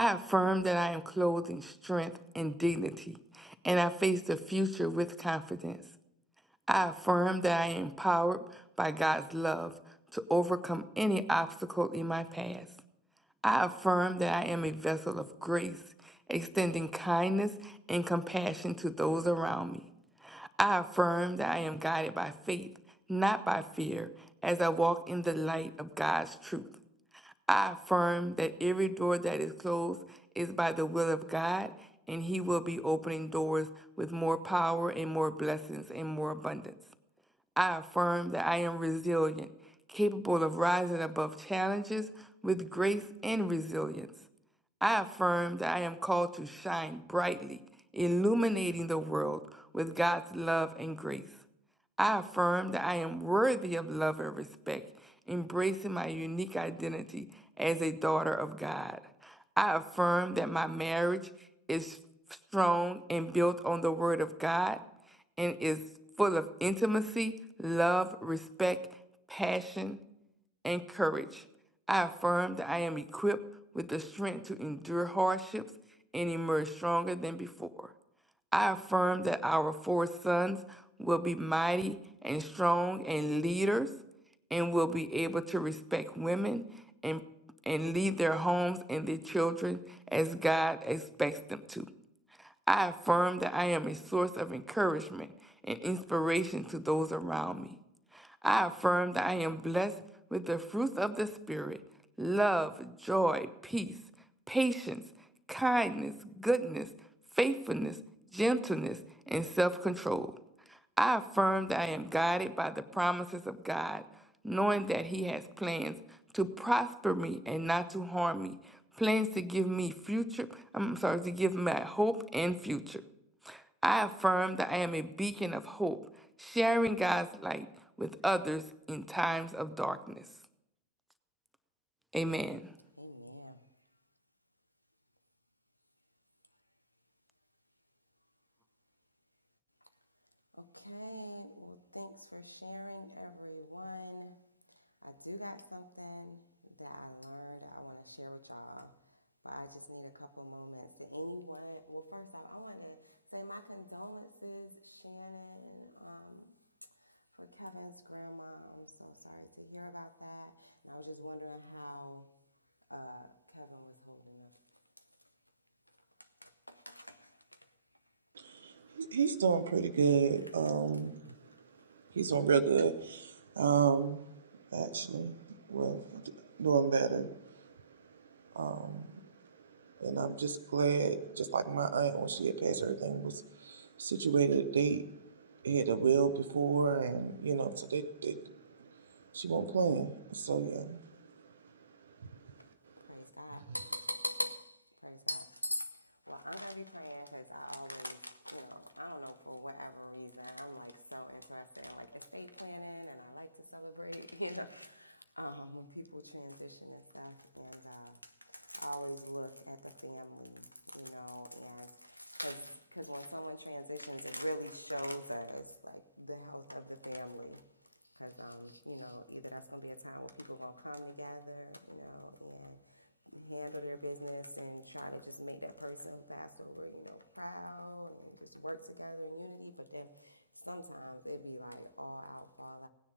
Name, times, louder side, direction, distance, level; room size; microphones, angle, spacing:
voice 1, 0.0-5.8 6.7-9.7 10.1-12.7 13.4-19.8 20.2-22.7 23.1-24.1 24.4-26.7 27.2-31.7 32.1-33.7 34.0-36.7 37.6-39.5 39.9-44.1 44.8-47.6 47.9-51.2 52.0-54.8 55.3-57.3 57.6-61.2 61.7-62.0 62.5-64.8 65.4-65.8 66.2-68.8 69.3-70.0 70.6-71.4 71.9-73.4 73.7-75.7 76.1-77.9 78.5-83.9 84.5-86.6 87.0-87.2 87.7-91.9 92.7-95.3 95.6-97.7 98.1-99.9 100.3-101.8 102.2-104.0 104.5-105.0 105.5-106.9 107.4-108.0 108.3-109.0 109.3-110.3 111.0-114.0 114.4-116.0 116.3-118.5 119.0-123.0 123.4-126.0 126.4-127.7 128.0-130.2 132.1-132.7, right 1 dB, 5° right, 0.8 m, -31 dB
voice 2, 133.0-133.6 140.6-144.4 145.0-146.4 146.8-148.9 149.4-156.5 157.4-162.3 162.9-164.5 166.4-167.3 193.1-196.0 196.3-217.6 218.2-223.1 223.3-232.9, equal, 90° left, 0.7 m, -44 dB
voice 3, 168.4-171.1 172.1-174.2 174.7-175.4 175.7-177.3 178.5-179.2 180.0-185.0 185.6-188.4 189.3-191.0 193.7-193.8, right 6 dB, 70° right, 0.7 m, -31 dB
17.5 x 9.9 x 5.2 m
figure-of-eight pair, 90°, 0 cm